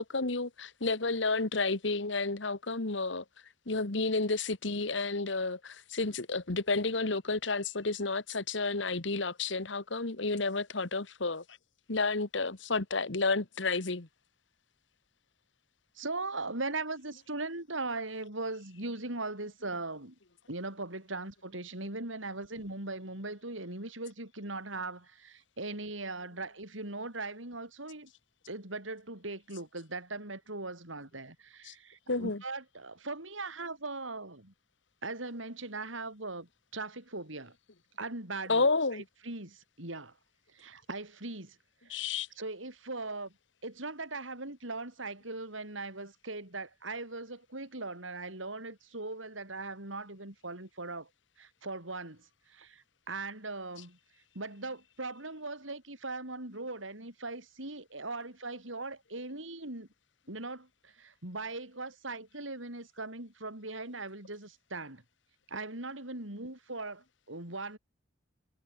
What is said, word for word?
come you never learned driving, and how come uh, you have been in the city, and uh, since uh, depending on local transport is not such an ideal option, how come you never thought of uh, learned uh, for dri learned driving? So uh, when I was a student, I was using all this, um, you know, public transportation. Even when I was in Mumbai, Mumbai too, any which ways you cannot have any. Uh, dri- if you know driving, also you, it's better to take local. That time metro was not there. Mm-hmm. But uh, for me, I have, uh, as I mentioned, I have uh, traffic phobia and bad luck. I Oh, freeze. Yeah, I freeze. So if uh, it's not that I haven't learned cycle when I was kid, that I was a quick learner. I learned it so well that I have not even fallen for a for once. And um, but the problem was like if I am on road and if I see or if I hear any you know bike or cycle even is coming from behind, I will just stand. I will not even move for one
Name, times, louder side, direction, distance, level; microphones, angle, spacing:
voice 1, 0.0-3.2 3.7-11.4 11.9-14.1 31.7-31.8 32.1-32.4 38.5-39.0 41.9-42.3, left 3 dB, 70° left, 1.6 m, -31 dB
voice 2, 15.9-20.2 20.5-28.1 28.5-34.5 35.0-37.5 38.0-40.2 40.5-41.6 41.8-42.0 42.4-43.3 43.6-51.1 51.4-54.0 54.3-59.9 60.3-65.0 65.5-67.8, right 2 dB, 80° right, 6.1 m, -40 dB
head